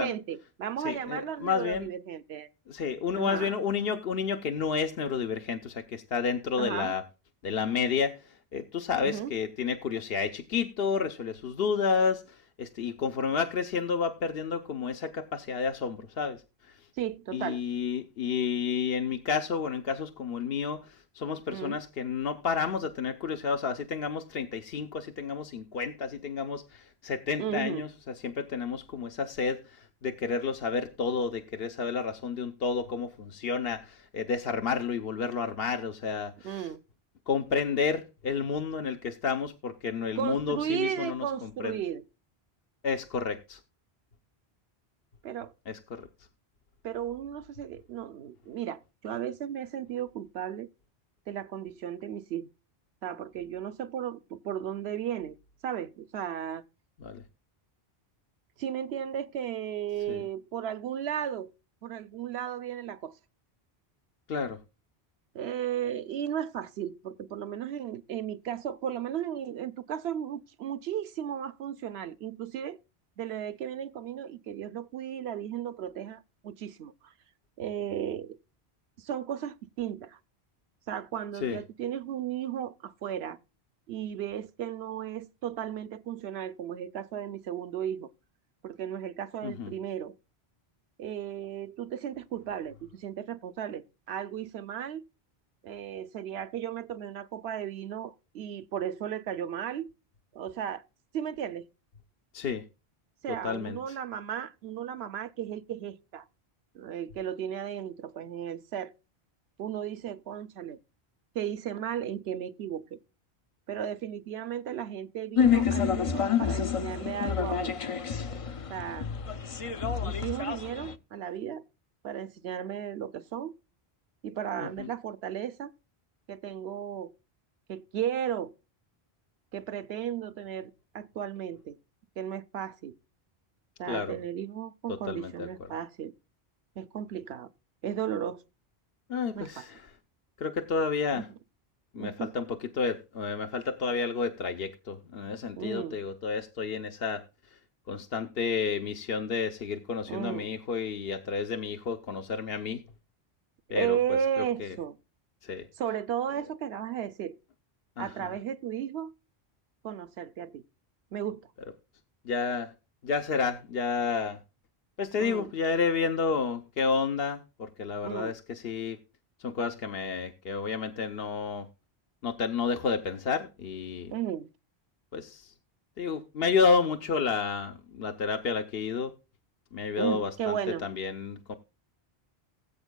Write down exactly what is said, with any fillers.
Neurodivergente. Vamos sí, a llamarlo eh, más neurodivergente. Bien, sí, un, más bien un niño, un niño que no es neurodivergente, o sea, que está dentro de la, de la media. Eh, tú sabes uh-huh. que tiene curiosidad de chiquito, resuelve sus dudas, este, y conforme va creciendo va perdiendo como esa capacidad de asombro, ¿sabes? Sí, total. Y, y en mi caso, bueno, en casos como el mío, somos personas mm. que no paramos de tener curiosidad, o sea, así tengamos treinta y cinco, así tengamos cincuenta, así tengamos setenta mm. años, o sea, siempre tenemos como esa sed de quererlo saber todo, de querer saber la razón de un todo, cómo funciona, eh, desarmarlo y volverlo a armar, o sea, mm. comprender el mundo en el que estamos, porque el construir mundo sí mismo no nos comprende. Es correcto. Pero... Es correcto. Pero uno no se... No, mira, yo a veces me he sentido culpable de la condición de mis hijos, o sea, porque yo no sé por, por dónde vienen, ¿sabes? O sea... Vale. ¿Sí me entiendes? Que sí. por algún lado, por algún lado viene la cosa. Claro. Eh, y no es fácil, porque por lo menos en, en mi caso, por lo menos en, en tu caso es much, muchísimo más funcional, inclusive del bebé que viene en camino y que Dios lo cuide y la Virgen lo proteja muchísimo. Eh, son cosas distintas. O sea, cuando sí. ya tú tienes un hijo afuera y ves que no es totalmente funcional, como es el caso de mi segundo hijo, porque no es el caso del uh-huh. primero, eh, tú te sientes culpable, tú te sientes responsable. Algo hice mal, eh, sería que yo me tomé una copa de vino y por eso le cayó mal. O sea, ¿sí me entiendes? Sí. O sea, totalmente. Uno la mamá, uno la mamá que es el que gesta, el que lo tiene adentro, pues en el ser. Uno dice, cónchale, ¿qué hice mal? ¿En qué me equivoqué? Pero definitivamente la gente vino a enseñarle algo. O sea, mis hijos vinieron a la vida para enseñarme lo que son y para darme la fortaleza que tengo, que quiero, que pretendo tener actualmente, que no es fácil. O sea, claro, tener hijos con condición no es fácil, es complicado, es doloroso. Ay, pues, no es creo que todavía me falta un poquito de, me falta todavía algo de trayecto, en ese sentido, mm. te digo, todavía estoy en esa constante misión de seguir conociendo mm. a mi hijo y a través de mi hijo conocerme a mí, pero eso. Pues creo que, sí. Sobre todo eso que acabas de decir, a Ajá. través de tu hijo, conocerte a ti, me gusta. Pero pues, ya, ya será, ya... Pues te digo, mm. ya iré viendo qué onda, porque la verdad mm. es que sí, son cosas que me, que obviamente no, no, te, no dejo de pensar y mm. pues, te digo, me ha ayudado mucho la, la terapia a la que he ido, me ha ayudado mm, bastante bueno. también con,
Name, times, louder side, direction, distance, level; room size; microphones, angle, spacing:
voice 1, 0.0-2.5 3.1-3.5 6.6-6.9 9.0-9.3 17.0-17.6 21.5-21.8 27.4-27.8 36.4-36.8 40.2-42.1 45.2-45.5 46.8-50.7 51.3-52.5 53.0-55.3 55.6-56.6 58.6-61.5 61.8-63.1 65.3-72.8 73.2-77.1 77.6-78.4 79.0-80.2 80.9-83.4 83.9-88.1 88.6-90.1 91.0-95.0 95.6-99.9 100.3-100.8 101.1-101.7 103.2-106.2 106.7-108.9 109.6-110.8 111.3-113.0 113.7-117.8 118.7-119.1 120.0-121.6 122.0-123.5 124.2-125.7 126.3-127.1 127.7-128.5 129.5-131.8 132.2-132.9 133.8-136.1 136.8-137.5 137.8-138.4 139.3-139.7 141.1-141.2 142.0-142.3 145.6-146.0 150.1-150.6 153.7-155.0 155.8-157.4 158.0-159.1 159.8-160.6 161.1-161.4 165.2-165.5 168.0-168.4 174.1-174.5 180.0-180.8, right 9 dB, 80° right, 1.0 m, -35 dB
voice 2, 0.8-1.9 2.7-7.0 7.4-16.8 17.3-27.9 28.2-36.7 37.3-41.8 42.8-43.6 45.7-46.0 57.0-57.2 60.1-60.2 64.3-64.6 81.4-81.6 89.4-89.7 102.3-102.6 103.3-104.0 124.6-124.9 133.9-134.2 135.1-135.5 139.1-139.8 140.4-141.3 141.9-147.2 147.9-152.8 153.7-154.0 154.6-154.7 155.4-155.7 158.0-158.3 162.2-162.7 163.0-164.4 165.0-169.0 169.4-171.7 172.2-174.1 175.1-175.5 176.0-179.1 179.7-181.5, left 5 dB, 70° left, 1.0 m, -30 dB
sound 1, 115.4-121.0, left 7 dB, 40° left, 0.5 m, -28 dB
19.0 x 8.0 x 2.2 m
omnidirectional pair, 1.1 m